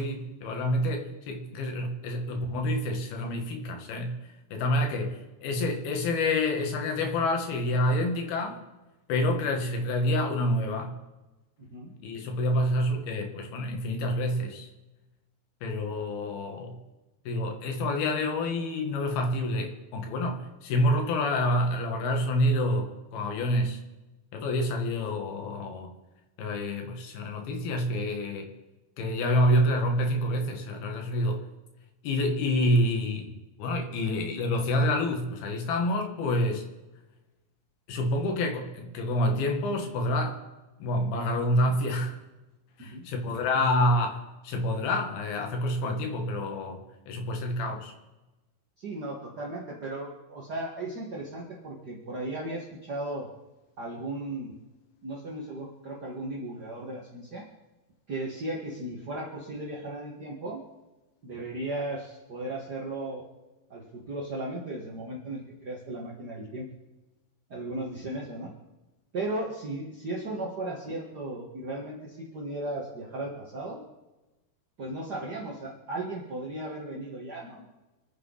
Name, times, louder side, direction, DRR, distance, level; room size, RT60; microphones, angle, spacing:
voice 1, 0.0-4.2 4.5-8.6 9.1-11.0 12.0-14.7 15.6-16.8 17.3-23.8 24.3-25.9 26.4-28.5 29.0-31.4 32.0-36.7 37.9-40.4 40.8-42.2 42.8-44.2 44.4-47.9, left 1 dB, 70° left, 4 dB, 3.6 m, -28 dB
voice 2, 48.8-53.3 53.8-54.5 55.0-57.4 58.1-60.6 61.2-63.2 63.7-66.7 67.5-68.5 69.1-73.8 74.8-77.6, right 2 dB, 40° right, -3 dB, 1.5 m, -36 dB
27.0 x 10.0 x 4.1 m, 1.1 s
omnidirectional pair, 4.6 m